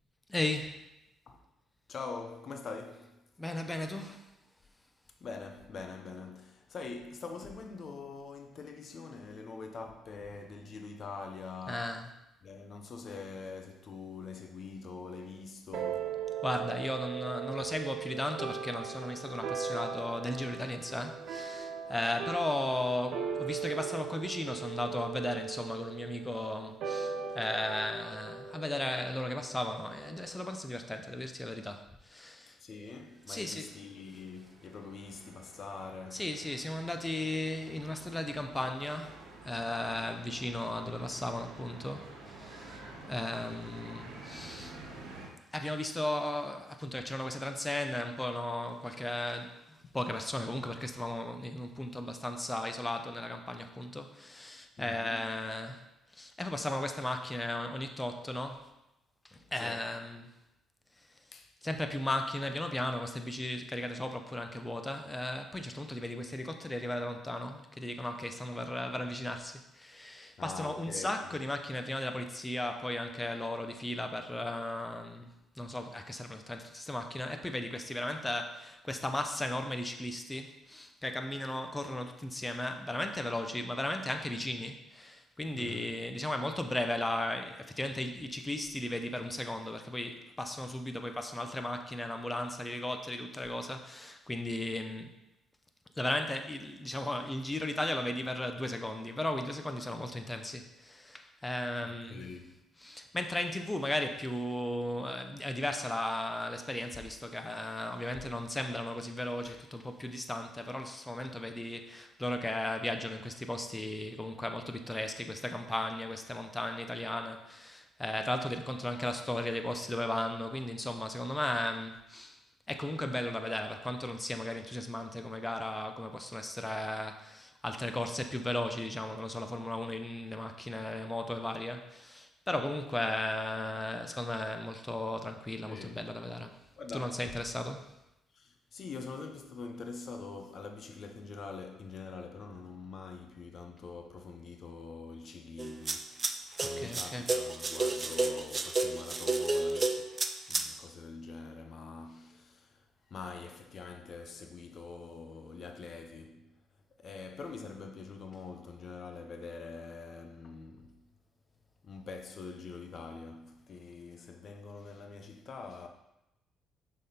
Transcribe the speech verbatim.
Ehi, Ciao, come stai? bene, bene tu? Bene, bene, bene. Sai, stavo seguendo in televisione le nuove tappe del Giro d'Italia. Ah, Eh, non so se, se tu l'hai seguito, l'hai visto. guarda, io non, non lo seguo più di tanto perché non sono mai stato un appassionato del Giro d'Italia in sé. Eh, però ho visto che passavo qua vicino, sono andato a vedere insomma con un mio amico eh, a vedere loro che passavano. È è stato abbastanza divertente, devo dirti la verità. Sì? Ma li Sì, hai sì, visti, li hai proprio visti passare? sì, sì, siamo andati in una strada di campagna eh, vicino a dove passavano appunto. Ehm, Abbiamo visto appunto che c'erano queste transenne, un po' no, qualche, poche persone comunque perché stavamo in un punto abbastanza isolato nella campagna appunto. Mhm. Eh, e poi passavano queste macchine ogni tot, no? Sì. Ehm, Sempre più macchine piano piano, queste bici caricate sopra oppure anche vuote. Eh, poi a un certo punto ti vedi questi elicotteri arrivare da lontano che ti dicono ok, stanno per, per avvicinarsi. Ah, Passano ok. un sacco di macchine prima della polizia, poi anche loro di fila per... ehm, non so a che servono esattamente tutte queste macchine. E poi vedi questi veramente, questa massa enorme di ciclisti che camminano, corrono tutti insieme, veramente veloci, ma veramente anche vicini. Mhm. Quindi diciamo è molto breve, la- effettivamente i, i ciclisti li vedi per un secondo perché poi passano subito, poi passano altre macchine, l'ambulanza, gli elicotteri, tutte le cose. Quindi mh, veramente il, diciamo, il Giro d'Italia lo vedi per due secondi, però quei due secondi sono molto intensi. Ok. Ehm, Mentre in T V magari è più eh, è diversa la- l'esperienza, visto che eh, ovviamente non sembrano così veloci, è tutto un po' più distante, però allo stesso momento vedi loro che viaggiano in questi posti comunque molto pittoreschi, queste campagne, queste montagne italiane. Eh, tra l'altro ti raccontano anche la storia dei posti dove vanno, quindi insomma secondo me mm, è comunque bello da vedere, per quanto non sia magari entusiasmante come gara, come possono essere altre corse più veloci, diciamo, non lo so, la Formula uno in le macchine, le moto e varie. Però comunque eh, secondo me è molto tranquilla, molto Sì. bella da vedere. Tu non sei Guarda, interessato? sì, io sono sempre stato interessato alla bicicletta in generale, in generale, però non ho mai più di tanto approfondito il ciclismo. Ok, Ogni ok. tanto mi guardo qualche maratona, mm, cose del genere, ma mai effettivamente ho seguito gli atleti. Eh, però mi sarebbe piaciuto molto in generale vedere mm, un pezzo del Giro d'Italia. Infatti, se vengono nella mia città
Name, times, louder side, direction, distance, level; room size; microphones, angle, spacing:
voice 1, 0.3-0.9 3.4-4.3 11.7-12.1 16.4-32.6 33.3-33.7 36.1-42.0 42.4-42.8 43.1-44.8 45.5-55.9 56.1-58.7 59.2-60.2 61.6-95.1 96.0-102.2 102.8-122.4 122.7-136.6 136.9-137.9 146.6-147.2, left 1 dB, 15° left, 0.7 m, -36 dB
voice 2, 1.9-3.2 5.2-12.0 12.4-16.3 32.5-36.3 54.8-55.3 59.3-59.9 61.3-61.5 70.4-71.5 85.5-86.0 101.8-102.5 108.1-108.3 109.4-109.6 135.7-136.0 136.8-137.4 138.3-150.1 150.5-156.7 157.0-161.1 161.8-165.9, left 4 dB, 50° left, 0.8 m, -45 dB
sound 1, 15.7-30.5, right 7 dB, 70° right, 0.7 m, -39 dB
sound 2, 33.2-45.3, right 2 dB, 85° right, 1.2 m, -50 dB
sound 3, 145.6-150.7, right 2 dB, 30° right, 0.5 m, -31 dB
6.1 x 3.7 x 4.3 m
supercardioid pair, 75°, 0 cm